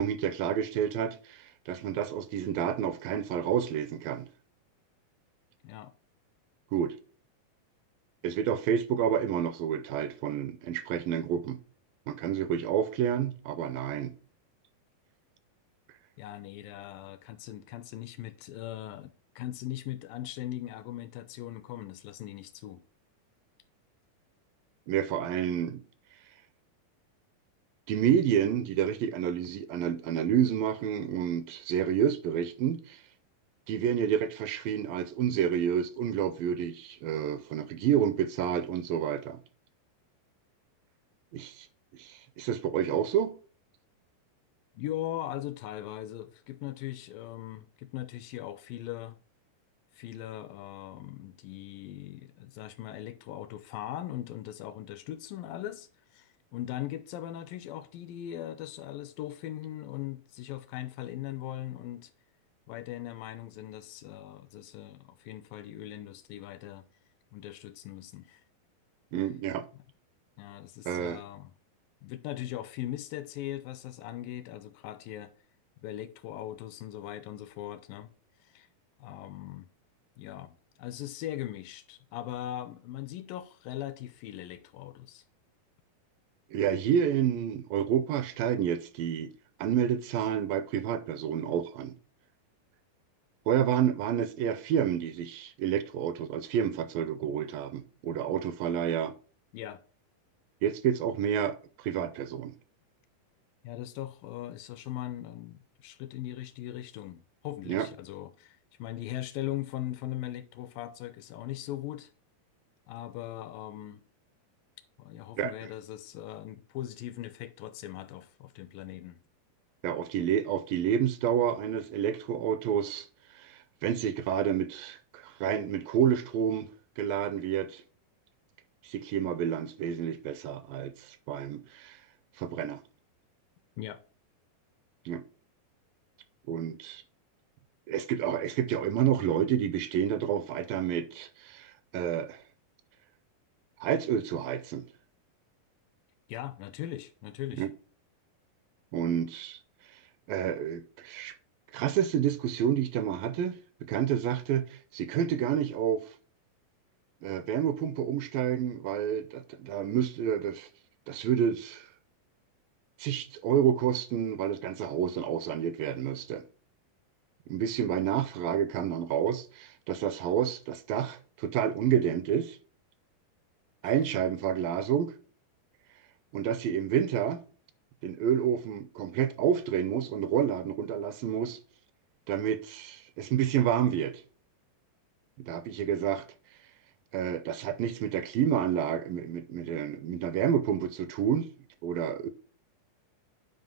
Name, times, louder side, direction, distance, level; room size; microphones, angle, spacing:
voice 1, 0.0-4.3 6.7-7.0 8.2-11.6 12.1-14.1 24.9-25.8 27.9-33.0 33.7-39.4 41.3-41.7 42.0-43.3 69.1-69.7 70.9-71.2 86.5-89.3 89.6-91.9 93.5-99.1 100.6-102.5 107.7-107.9 115.4-115.5 119.8-123.1 123.4-127.8 128.8-132.0 132.4-132.8 135.1-135.2 136.5-137.0 137.9-142.4 143.8-144.8 147.6-147.7 148.9-149.6 150.3-151.3 151.7-156.1 157.2-160.7 161.1-161.9 163.0-166.4 167.5-172.6 173.8-175.1 176.3-177.4 178.0-181.6 182.3-184.2 185.4-186.2 187.1-191.5 191.8-192.3, right 9 dB, 80° right, 2.3 m, -29 dB
voice 2, 16.2-22.8 44.8-49.2 49.9-62.1 62.7-66.9 67.3-68.4 69.2-69.3 70.4-71.5 72.0-75.3 75.8-78.1 78.4-78.7 79.0-79.7 80.2-85.2 99.5-99.8 103.6-112.1 112.9-114.0 115.0-119.2 133.8-134.0 146.3-147.7 173.8-173.9, left 13 dB, 80° left, 2.1 m, -40 dB
9.5 x 4.8 x 3.7 m
omnidirectional pair, 4.3 m